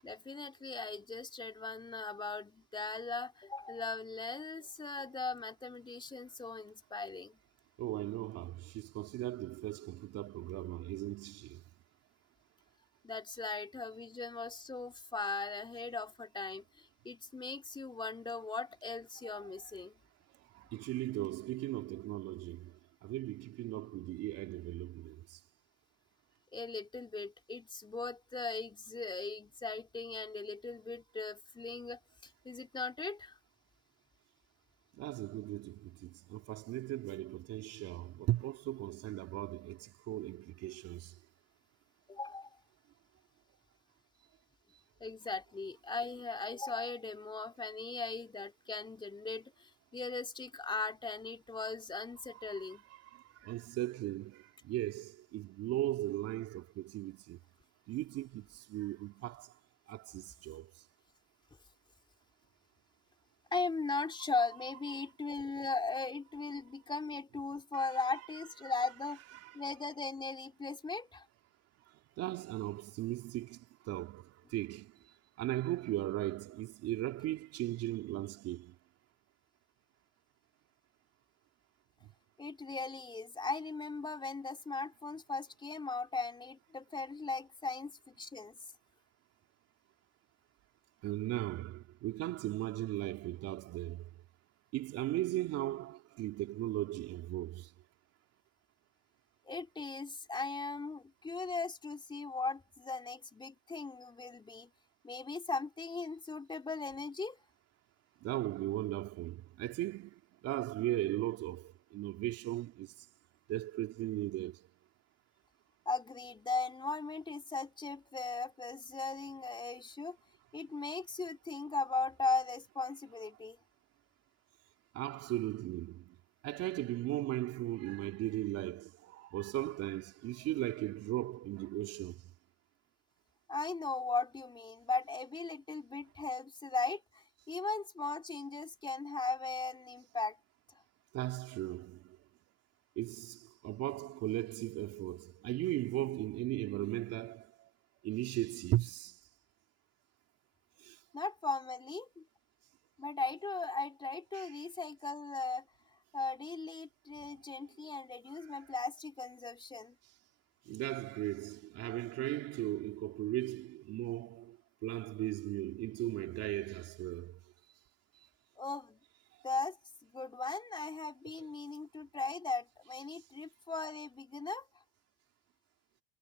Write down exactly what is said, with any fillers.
Definitely, I just read one about Dalla Lovelace, uh, the mathematician, so inspiring. Oh, I know her. She's considered the first computer programmer, isn't she? That's right, her vision was so far ahead of her time. It makes you wonder what else you're missing. It really does. Speaking of technology, have you been keeping up with the A I developments? A little bit. It's both uh, ex- exciting and a little bit uh, fling. Is it not it? That's a good way to put it. I'm fascinated by the potential, but also concerned about the ethical implications. Exactly. I I saw a demo of an A I that can generate realistic art and it was unsettling. Unsettling, yes, it blurs the lines of creativity. Do you think it will impact artists' jobs? I am not sure. Maybe it will uh, it will become a tool for artists rather rather than a replacement. That's an optimistic thou- take, and I hope you are right. It's a rapid changing landscape. It really is. I remember when the smartphones first came out and it felt like science fictions. And now, we can't imagine life without them. It's amazing how quickly technology evolves. It is. I am curious to see what the next big thing will be. Maybe something in suitable energy? That would be wonderful. I think that's where a lot of innovation is desperately needed. Agreed. The environment is such a pre- pressing issue. It makes you think about our responsibility. Absolutely. I try to be more mindful in my daily life, but sometimes it feels like a drop in the ocean. I know what you mean, but every little bit helps, right? Even small changes can have an impact. That's true. It's about collective effort. Are you involved in any environmental initiatives? Not formally, but I to I try to recycle uh, uh, diligently and reduce my plastic consumption. That's great. I have been trying to incorporate more plant based meal into my diet as well. Oh, that's good one. I have been meaning to try that. Any trip for a beginner?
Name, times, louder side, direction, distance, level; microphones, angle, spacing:
voice 1, 0.0-7.4 13.0-19.9 26.5-33.4 42.1-42.5 45.0-52.8 63.5-69.2 69.5-71.3 82.4-88.6 99.5-104.7 105.0-107.4 115.9-120.2 120.5-123.6 133.5-140.4 151.1-152.2 153.0-155.7 156.1-160.0 168.6-169.0 169.4-169.8 170.0-174.8, left 3 dB, 15° left, 2.8 m, -38 dB
voice 2, 7.8-11.6 20.5-25.4 34.9-41.2 53.1-57.4 57.9-59.5 59.9-60.7 67.7-67.9 68.6-68.7 69.4-69.5 72.2-78.7 91.0-94.1 94.7-97.7 108.2-113.1 113.5-114.7 124.9-126.2 126.4-132.3 141.1-142.2 143.0-147.7 148.0-149.2 150.8-151.0 154.3-154.5 158.4-158.6 160.7-164.6 164.8-167.4 168.1-168.3, right 15 dB, 45° right, 2.6 m, -37 dB
hypercardioid pair, 110°, 34 cm